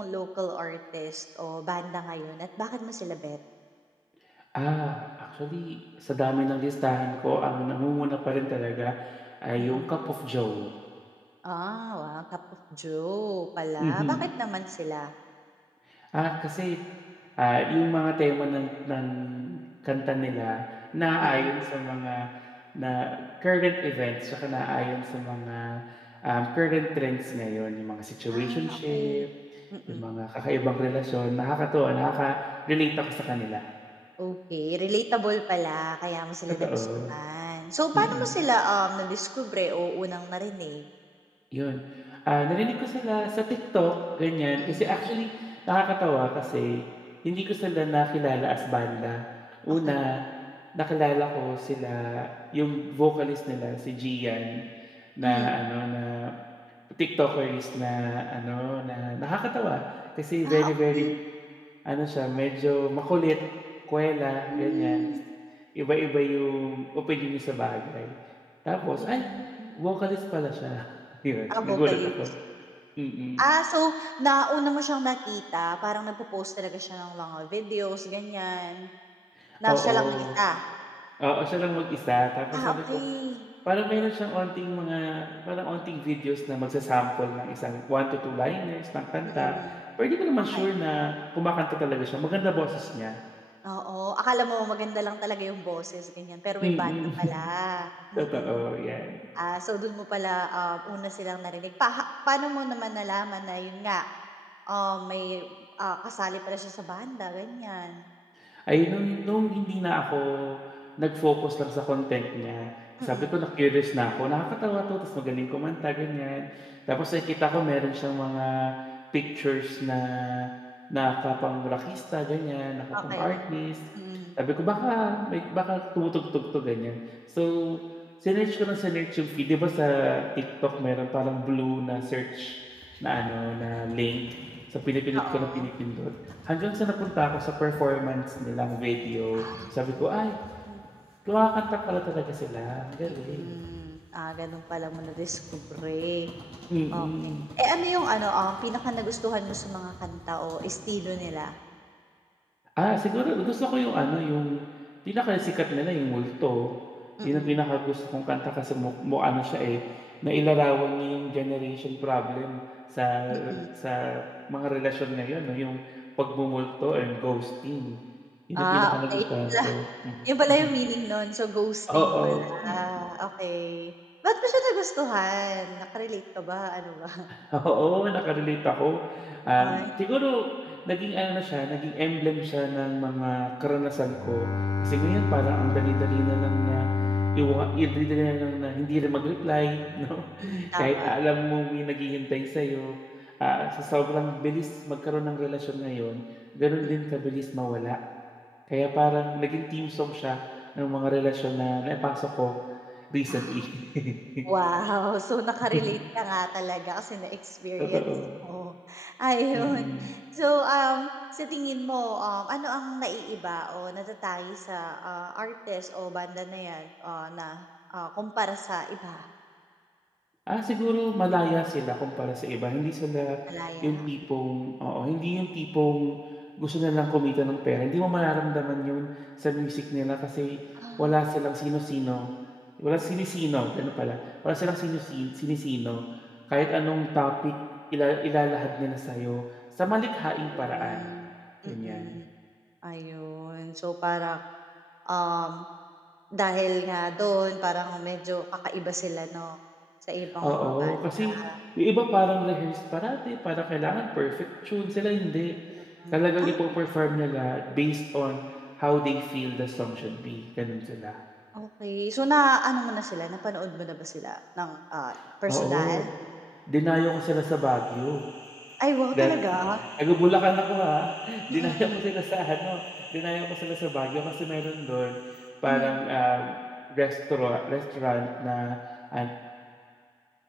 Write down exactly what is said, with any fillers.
local artist o banda ngayon at bakit mo sila bet? Ah, actually sa dami ng listahan ko ang nangunguna pa rin talaga ay yung Mm. Cup of Joe. Ah, wow, Cup of Joe pala. Bakit Mhm. naman sila? Ah, kasi, ah, yung mga tema ng ng kanta nila Mm. naaayon sa mga na current events tsaka naaayon sa mga, um, current trends ngayon, yung mga Ah, okey. situationship, yung Mm. mga kakaibang relasyon, nakakatuwa, nakaka-relate ako sa kanila. Okey, relatable pala kaya mo sila Totoo. nagustuhan. So, paano mo Mm. sila, um, nadiskubre o unang narinig? Yun, ah, narinig ko sila sa TikTok ganyan. Kasi Mm. actually nakakatawa kasi hindi ko sila nakilala as banda. Okey. Una, nakilala ko sila yung vocalist nila si Gian na Hmm. ano, na TikTokers na ano, na nakakatawa kasi Ah, very, very okey. ano siya, medyo makulit, kuwela, ganyan. Hmm. Iba-iba yung opinyon niya sa bagay. Tapos, ay Mm. vocalist pala siya, yun Ah, nagulat vocalist. ako. Mm. Ah, so nauna mo siyang nakita parang nagpo-post talaga siya ng mga videos ganyan, na siya lang Oo. mag-isa? Oo, siya lang mag-isa tapos Ah, sabi ko, okey. parang meron siyang onting mga parang onting videos na magsa-sample ng isang one to two liners ng kanta, Mm. pero di ko naman sure Okey. na kumakanta talaga siya, maganda boses niya. Oo, akala mo maganda lang talaga yung boses ganyan, pero may banda Mm. pala, mm. Totoo, yan. Ah, so dun mo pala, ah, una silang narinig. Paha paano mo naman nalaman na yun nga, um, may, ah, kasali pala siya sa banda, ganyan? Ay nung nung hindi na ako nag-focus lang sa content niya, sabi Mm. ko na-curious na ako, nakakatawa 'to tas magaling kumanta ganyan. Tapos nakikita ko meron siyang mga pictures na na kapang-rockista ganyan, na Okey. kapang-artist. Mm. Sabi ko baka may baka tumutugtog 'to ganyan. So, sinearch ko ng sinearch yung feed, 'di ba sa TikTok meron parang blue na search na ano, na link. So pinipindot ko ng Oo. pinipindot, hanggang sa napunta ako sa performance nilang video, Ah, sabi ko, "Ay, okey. kumakanta pala talaga sila, ang galing." Mm. Ah, ganun pala mo nadiskubre. Okey. Mm. Eh, ano yung ano, um, pinaka-nagustuhan mo sa mga kanta o estilo nila? Ah, siguro gusto ko yung ano, yung pinakasikat nila yung Multo. Yun ang Mm. pinakagusto kong kanta kasi mu mu ano siya, eh, nailarawan niya yung generation problem sa Mm. sa mga relasyon ngayon 'no, yung pagmumulto and ghosting. Yun ang Ah, okey. Yun pinaka-nagustuhan pala ko. yun pala yung meaning nun. So, ghosting pala, Oo. okey. Ba't mo siya nagustuhan? Naka-relate ka ba, ano ba? Oo, naka-relate ako. Um, Ay. siguro naging ano na siya, naging emblem siya ng mga karanasan ko. Kasi ngayon parang ang dali-dali na lang na iwa dali-dali na lang na hindi rin mag-reply 'no, Hmm, kahit tama. alam mong may naghihintay sa'yo. Ah, sa sobrang bilis magkaroon ng relasyon ngayon, gano'n din Mm. kabilis mawala. Kaya parang naging theme song siya ng mga relasyon na naipasok ko recently. Wow! So, naka-relate ka nga talaga kasi na-experience Totoo. mo, ayun. Mm. So, um, sa tingin mo, um, ano ang naiiba o natatangi sa, ah, artist o banda na 'yan, ah, na, ah, kumpara sa iba? Ah, siguro malaya sila kumpara sa iba. Hindi sila yung Malaya? tipong oo, hindi yung tipong gusto nilang kumita ng pera. Hindi mo mararamdaman yun sa music nila kasi wala Ah. silang sino-sino, walang sini-sino, gano'n pala. Wala silang sino-si sini-sino. Kahit anong topic ila ilalahad nila sa'yo sa malikhaing paraan, Hmm, mm. ganyan. Ayun. So, parang, um, dahil nga dun parang medyo kakaiba sila 'no, sa ibang mga Oo, banda. kasi yung iba parang rehearse parati, parang kailangan perfect tune, sila hindi. Mm. Talagang Ah. ipo-perform nila based on how they feel the song should be, gano'n sila. Okey. So, naano mo na sila, napanood mo na ba sila ng, ah, personal? Oo, dinayo ko sila sa Baguio. Ay, wow Dat talaga? taga Bulacan ako, ha. Dinayo ko Mm. sila sa ano, dinayo ko sila sa Baguio kasi meron dun parang, Hmm. um, restaura restaurant na an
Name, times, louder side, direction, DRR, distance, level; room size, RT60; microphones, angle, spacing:
voice 1, 0.0-3.4 9.6-9.9 11.4-12.2 12.8-15.1 21.2-21.5 28.3-29.3 29.7-30.0 34.2-40.8 44.6-45.1 49.7-50.0 55.2-55.6 60.4-61.2 64.5-65.2 69.0-69.8 71.5-72.1 73.4-78.9 79.6-80.7 82.5-83.5 89.2-89.8 90.5-90.7 93.6-98.9 99.4-104.1 104.7-105.5 105.8-108.0 113.0-113.4 122.9-123.5 123.9-124.4 135.1-135.7 139.3-139.7 140.0-140.1 140.7-140.8 143.1-146.3 146.9-147.1 147.6-151.6 157.2-157.6 163.3-163.7 168.5-169.2 169.5-169.7 170.2-173.9 174.2-177.3 179.6-179.9 184.9-185.3 190.4-191.2 203.3-203.6 204.5-208.1 208.4-217.7 217.9-219.3 223.5-224.1 230.8-231.2 233.0-233.2 240.4-241.3 241.6-242.3 242.8-244.4 245.1-245.7 246.3-249.6 250.1-251.6 255.8-256.6 261.5-265.2 265.4-266.1 268.8-269.8 271.5-272.1 275.7-276.0, right 2 dB, 30° right, 9 dB, 0.6 m, -30 dB
voice 2, 4.5-10.8 13.8-14.2 16.0-16.8 17.4-20.6 20.9-22.3 22.7-29.6 29.9-33.7 36.6-37.1 37.9-38.2 41.5-46.8 47.2-49.2 49.6-50.2 50.7-54.6 55.2-56.3 57.0-61.1 61.8-63.4 63.9-65.1 65.7-68.1 68.6-69.2 69.7-71.0 71.2-72.3 73.0-73.4 79.4-80.3 81.2-83.0 83.7-93.2 96.6-97.2 98.2-99.2 108.4-112.7 113.0-118.7 119.1-120.5 120.9-123.8 124.4-127.0 127.3-127.8 128.2-132.6 133.0-134.2 134.7-136.1 136.4-139.4 139.7-140.4 141.2-143.5 146.7-147.5 152.8-154.6 155.0-156.8 157.2-162.6 162.9-163.6 163.8-168.0 168.5-170.1 171.9-172.8 177.3-196.2 196.5-198.0 198.7-200.4 200.8-202.5 203.1-204.4 205.7-205.9 207.8-208.3 209.5-210.1 220.5-226.2 226.6-232.3 232.8-236.0 236.5-237.5 237.9-239.4 239.8-241.1 241.6-242.1 250.4-255.6 256.1-258.4 258.8-261.2 265.1-265.2 265.5-266.1 266.7-268.3 269.2-269.3 270.0-275.2 275.6-276.6 276.9-279.3, equal, ahead, -1 dB, 0.9 m, -28 dB
sound 1, 132.4-151.5, right 1 dB, 70° right, 2.2 m, -47 dB
Bowed string instrument, 184.1-189.1, left 4 dB, 45° left, 0.5 m, -27 dB
sound 2, 267.0-275.5, left 1 dB, 30° left, 2.2 m, -44 dB
16.0 x 9.6 x 4.4 m, 2.1 s
wide cardioid pair, 55°, 10 cm